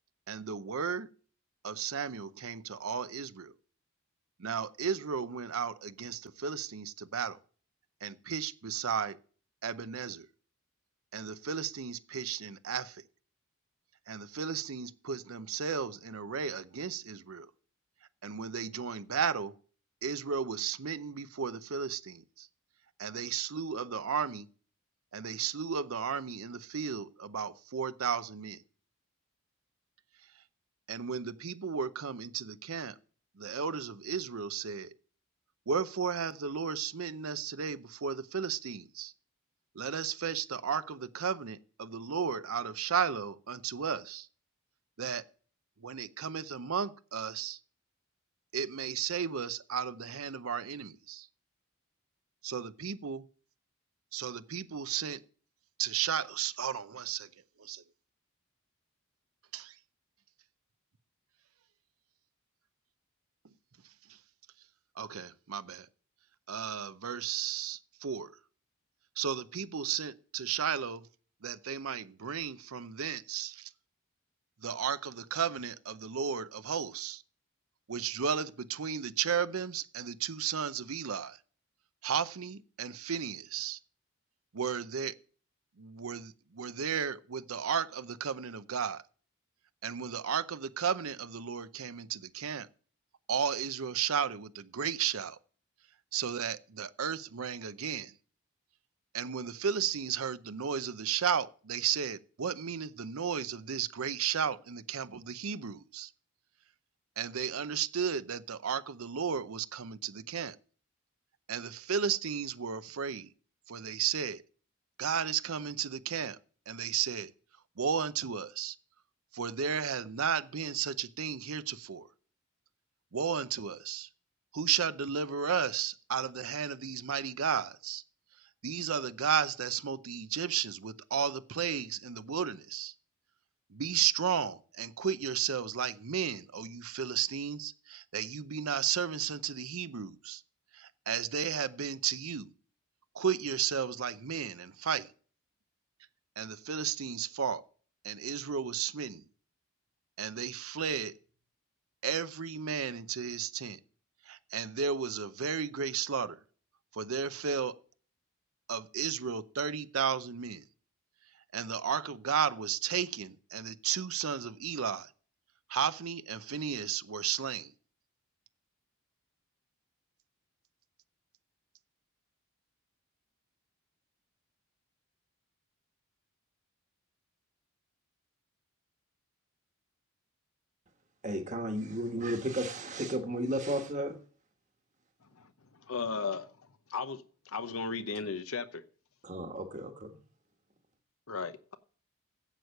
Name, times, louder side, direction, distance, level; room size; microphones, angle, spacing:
voice 1, 0.3-1.1 1.6-3.5 4.4-7.4 8.0-9.2 9.6-10.3 11.1-13.0 14.1-17.5 18.2-19.5 20.0-22.5 23.0-24.5 25.1-28.6 30.9-33.0 33.4-34.9 35.7-39.1 39.7-44.3 45.0-45.2 45.8-47.6 48.5-51.3 52.4-53.2 54.1-55.2 55.8-57.3 57.6-57.8 59.5-59.8 64.1-64.2 65.0-65.9 66.5-68.4 69.2-71.0 71.4-73.7 74.6-77.2 77.9-81.4 82.0-83.8 84.5-85.1 85.8-89.0 89.8-92.7 93.3-95.4 96.1-98.1 99.1-106.1 107.2-110.6 111.5-113.3 113.7-114.4 115.0-116.4 116.7-117.3 117.8-118.8 119.3-122.1 123.1-124.1 124.5-128.0 128.6-132.9 133.7-140.4 140.7-142.5 143.1-145.1 146.4-147.6 148.0-149.2 150.2-151.1 152.0-153.8 154.3-156.4 156.9-157.8 158.7-160.6 161.5-165.1 165.7-167.7, right 7 dB, 85° right, 0.7 m, -34 dB
voice 2, 181.2-184.1 189.2-190.2, right 1 dB, 35° right, 1.3 m, -33 dB
voice 3, 185.9-186.5 186.9-188.8 191.3-191.8, left 4 dB, 85° left, 0.9 m, -35 dB
9.0 x 8.1 x 6.6 m
head